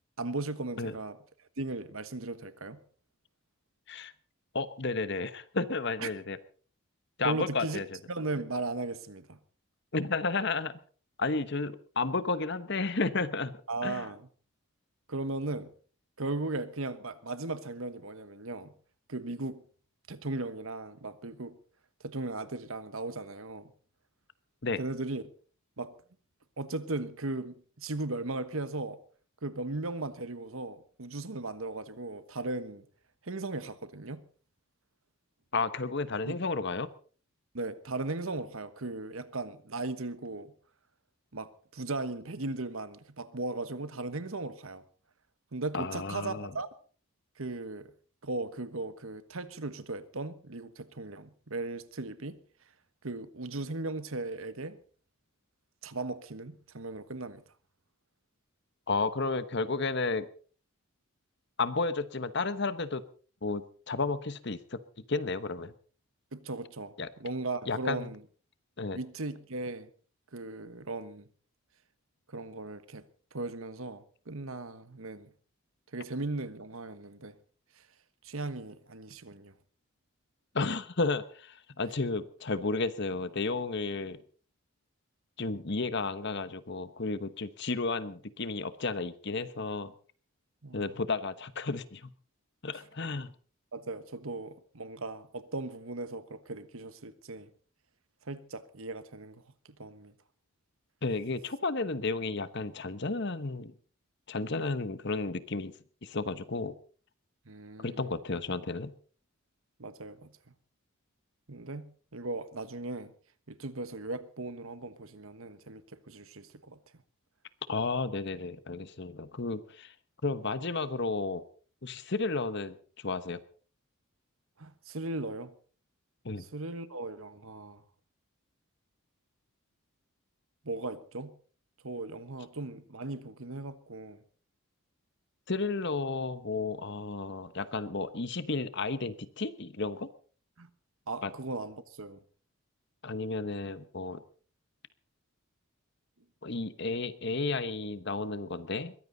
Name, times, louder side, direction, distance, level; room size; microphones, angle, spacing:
voice 1, 0.2-1.2 1.6-2.8 6.0-6.1 7.2-7.8 8.1-9.4 13.7-14.3 15.1-15.7 16.2-18.7 19.1-19.6 20.1-21.6 22.0-23.7 24.8-25.2 25.8-25.9 26.6-29.0 29.4-32.8 33.2-34.2 36.2-36.4 37.5-40.5 41.3-44.8 45.5-46.7 47.4-47.9 48.2-52.4 53.0-54.8 55.8-57.4 66.3-66.9 67.2-68.2 68.9-69.9 70.3-71.3 72.3-73.1 73.3-75.3 75.9-77.4 78.2-79.5 90.6-90.8 93.7-97.5 98.3-99.4 99.8-100.1 107.5-108.0 109.8-110.3 111.5-113.1 113.5-116.8 124.6-125.5 126.4-127.8 130.6-131.3 131.8-134.2 140.6-140.7 141.1-142.2, right 2 dB, 70° right, 1.3 m, -37 dB
voice 2, 4.5-6.4 7.2-7.8 9.9-10.8 11.2-13.5 13.8-14.1 24.6-24.8 35.5-36.9 45.7-46.5 58.9-60.3 61.6-63.0 63.4-64.8 65.1-65.7 67.0-67.1 67.7-68.1 68.8-69.0 80.5-84.2 85.4-89.9 90.7-92.1 92.6-93.3 101.0-103.7 104.3-105.7 106.0-106.8 107.8-108.9 117.7-119.9 120.2-121.4 121.8-122.8 123.0-123.4 126.2-126.4 135.5-140.1 141.2-141.3 143.0-144.2 146.4-148.9, left 3 dB, 50° left, 1.1 m, -32 dB
22.0 x 15.5 x 4.0 m
head